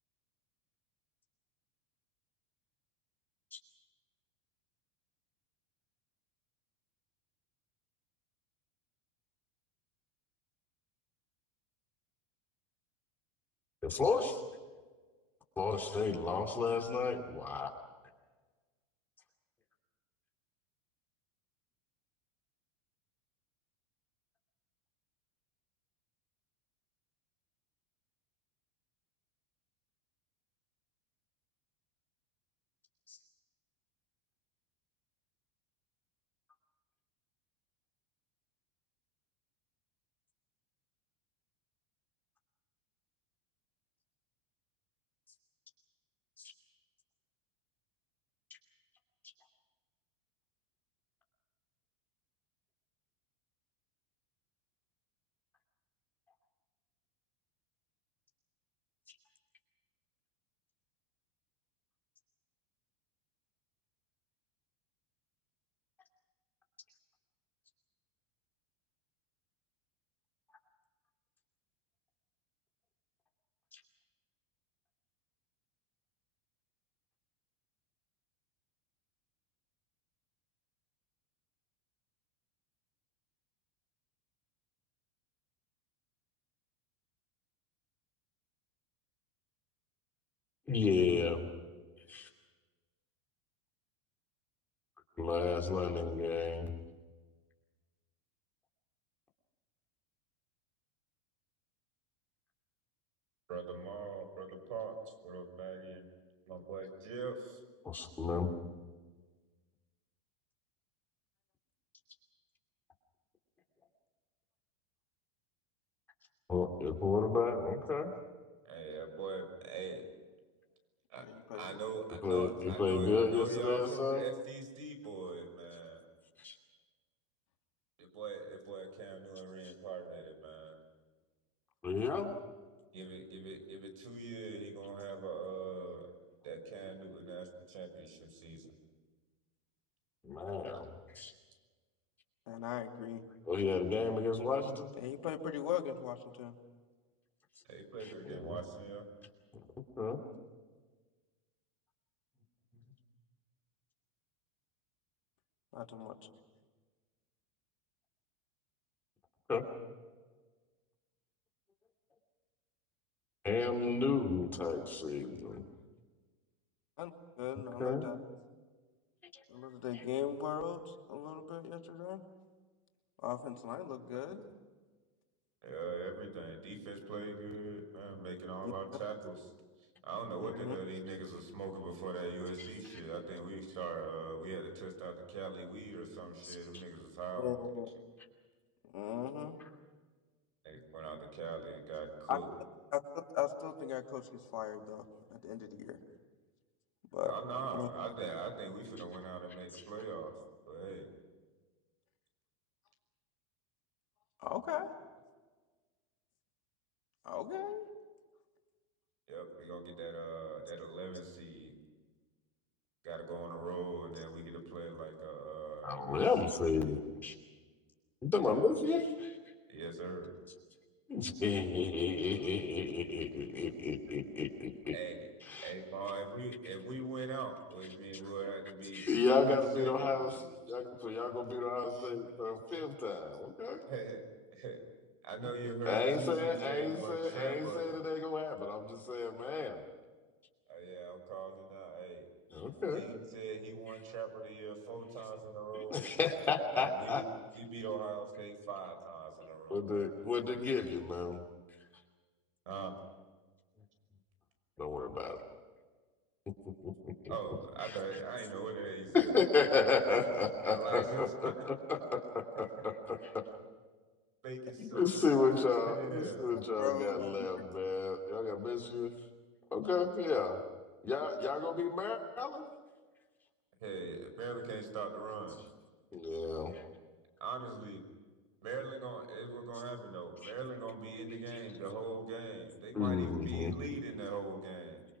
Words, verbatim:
The Florida, Florida State lost last night. Wow. Yeah. Last London game. Brother Maul, Brother Potts, what up, Maggie? My boy Jeff. What's up, man? Oh, your quarterback? Okay. Hey, that boy, hey. I, I know, I know, you played good yesterday, son? S E C boy, man. The boy, the boy Cam Newton reincarnated, man. Yeah. Give it, give it, give it two years. He gonna have a uh, that Cam Newton national championship season. Man. And I agree. Oh, he had a game against Washington? Yeah, he played pretty well against Washington. Yeah, he played good against Washington, yeah. Okay. Not too much. Okay. Cam Newton type season. I'm good. No, okay. Like that. I looked at the game world a little bit yesterday. Offensive line looked good. Yeah, everything. Defense played good, man, making all our tackles. I don't know what the hell these niggas was smoking before that U S C shit. I think we started, uh, we had to test out the Cali weed or some shit. Them niggas was high. Mm-hmm. They went out to Cali and got cooked. I, I, still, I still think our coach gets fired, though, at the end of the year. But oh, no, I think, I think we should have went out and made the playoffs. But hey. Okay. Okay. Yep, we gonna get that uh that eleven seed. Gotta go on the road, and then we get to play like a uh, eleven seed. You talking about Michigan? Yes, sir. hey, hey, Paul, if we if we win out, which means we'll have to be. Y'all got to beat Ohio State. So y'all gonna beat Ohio State for the fifth time, okay? I know you heard. I ain't saying, I ain't saying, I ain't saying that ain't gonna happen. I'm just saying, man. Uh, yeah, I'm calling it out. Hey, okay. He said he won Trapper of the Year four times in a row. we, we beat Ohio State five times in a row. What they, what they give you, man? Uh, Don't worry about it. oh, I thought I didn't know what the hell you said. Let's see what y'all, let's see what y'all got left, man. Y'all got Michigan. Okay, yeah. Y'all, y'all gonna beat Maryland? Hey, Maryland can't start the run. Yeah. Honestly, Maryland gonna, it's what's gonna happen though. Maryland gonna be in the game the whole game. They might mm-hmm. even be in lead in the whole game.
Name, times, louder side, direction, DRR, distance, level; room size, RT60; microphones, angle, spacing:
voice 1, 13.8-14.4 15.6-17.7 33.1-33.2 46.4-46.5 73.7-73.8 90.7-91.4 92.1-92.3 95.2-96.7 107.8-108.5 116.5-118.1 122.2-124.2 126.4-126.5 131.8-132.3 140.2-141.3 143.5-144.9 148.2-148.6 150.0-150.2 159.5-159.6 163.4-165.6 167.8-168.1 169.3-169.4 169.9-170.0 186.4-186.6 199.7-199.8 215.8-217.3 218.2-219.4 221.1-224.9 225.5-225.7 228.9-233.8 235.9-239.8 242.5-243.0 245.7-247.2 249.7-251.4 254.8-255.4 256.8-257.3 257.8-258.0 259.1-263.4 264.8-269.1 269.7-270.6 271.0-272.6 276.1-276.8 280.4-280.5 282.9-283.7, left 4 dB, 10° left, 1 dB, 2.8 m, -33 dB
voice 2, 103.5-106.1 106.5-107.6 118.6-120.1 121.1-121.3 121.5-126.0 128.0-130.8 132.9-136.1 136.4-138.7 140.7-140.8 147.7-149.1 175.6-179.5 180.0-187.5 190.6-192.5 197.2-200.3 200.7-201.1 209.3-211.7 213.0-216.2 218.4-218.8 219.7-220.3 224.9-225.3 225.6-229.1 229.4-230.5 231.9-232.1 232.7-232.8 233.9-234.2 234.5-234.8 235.2-237.8 240.7-242.3 242.9-246.0 246.7-247.2 247.5-250.2 252.7-252.9 257.3-259.4 260.2-260.4 260.6-261.5 262.0-262.1 264.4-266.5 273.8-275.6 277.4-278.0 278.6-285.0, right 4 dB, 85° right, 10 dB, 6.0 m, -42 dB
voice 3, 121.2-121.7 142.5-143.2 145.0-146.5 155.7-156.1 167.0-167.1 167.4-168.2 169.5-172.2 173.2-174.4 178.6-178.7 180.4-180.8 187.4-187.9 188.9-189.6 192.3-192.4 192.9-193.0 193.3-195.0 195.3-196.0 197.1-197.3 197.7-197.9 204.4-204.9 207.2-207.9 266.8-267.5, left 11 dB, 80° left, 3 dB, 2.7 m, -39 dB
28.0 x 23.0 x 6.2 m, 1.3 s
supercardioid pair, 165°, 17 cm